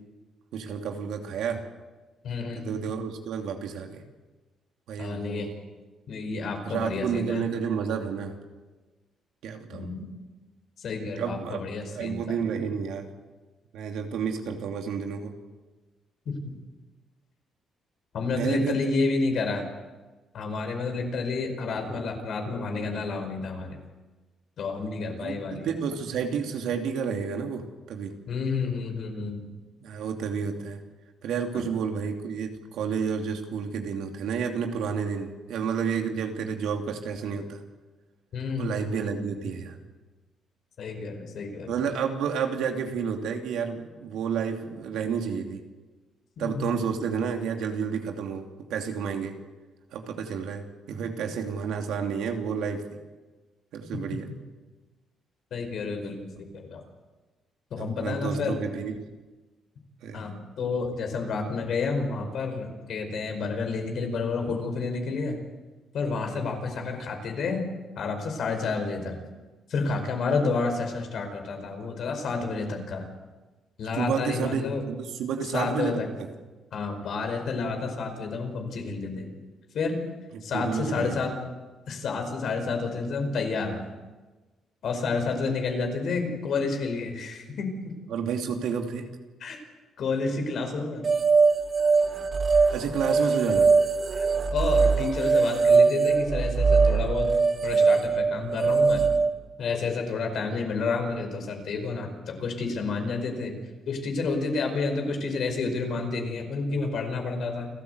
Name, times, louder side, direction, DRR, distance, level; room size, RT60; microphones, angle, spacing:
voice 1, 0.5-1.6 2.5-4.0 4.9-5.5 6.6-8.3 9.4-9.9 11.2-11.6 11.9-13.1 13.7-15.3 18.4-18.8 25.2-28.1 29.8-30.8 31.2-37.6 38.6-39.8 41.7-45.6 46.4-49.3 49.9-53.0 53.7-54.3 57.8-58.9 60.0-60.3 73.9-76.3 80.3-81.2 85.4-85.5 88.1-89.1 92.7-93.7, right 6 dB, 80° right, 4 dB, 2.8 m, -30 dB
voice 2, 2.2-2.7 5.0-5.5 6.1-7.5 9.7-10.0 10.8-12.4 16.2-16.5 18.1-19.7 20.3-23.8 24.6-25.7 28.3-29.5 31.5-31.6 38.3-39.4 40.8-41.8 46.4-46.8 53.9-54.0 55.5-56.8 57.7-58.7 60.1-65.4 65.9-67.6 67.9-69.2 69.7-73.0 73.8-74.9 75.5-76.1 76.7-79.3 79.7-80.0 80.4-81.3 81.9-83.8 84.8-88.0 89.4-89.6 90.0-91.1 94.1-94.3 94.5-97.3 97.6-99.0 99.6-103.6 103.9-107.7, left 4 dB, 65° left, 5 dB, 5.1 m, -30 dB
sound 1, 91.0-99.3, right 4 dB, 45° right, 1.9 m, -21 dB
28.5 x 13.5 x 8.2 m, 1.2 s
cardioid pair, 90°, 0 cm